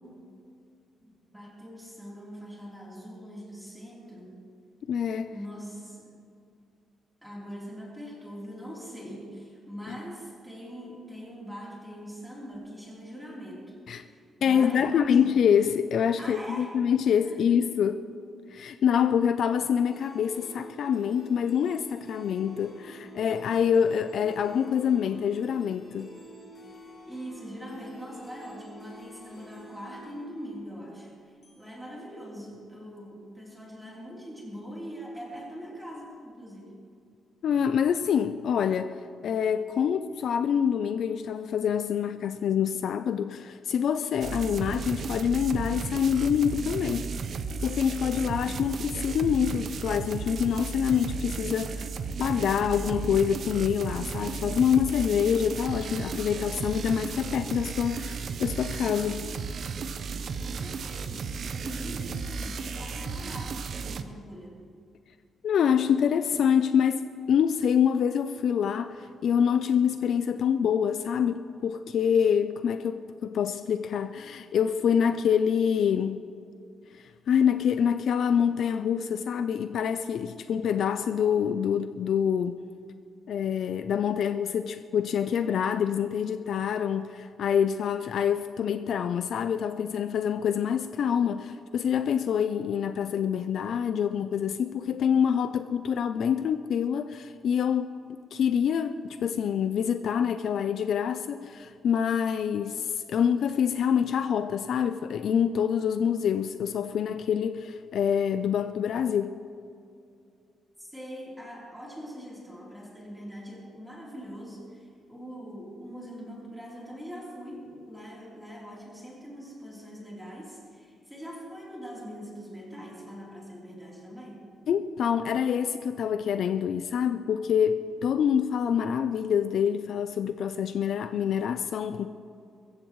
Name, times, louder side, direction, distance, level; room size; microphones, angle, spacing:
voice 1, 1.0-4.4 5.3-6.1 7.2-15.3 16.2-16.7 17.3-17.4 18.8-18.9 27.1-36.8 60.4-64.6 110.8-124.4, equal, ahead, 3.5 m, -42 dB
voice 2, 4.9-5.3 9.9-10.0 13.9-14.0 14.4-18.0 18.5-26.1 37.4-39.0 39.2-47.1 47.6-51.9 52.2-59.3 65.4-76.2 77.3-82.6 83.3-97.9 98.3-109.4 124.7-132.1, left 8 dB, 55° left, 0.4 m, -26 dB
sound 1, 19.9-31.7, equal, 30° left, 1.8 m, -49 dB
sound 2, 44.2-64.0, right 5 dB, 45° right, 0.7 m, -34 dB
22.5 x 15.0 x 3.1 m
cardioid pair, 170°, 0 cm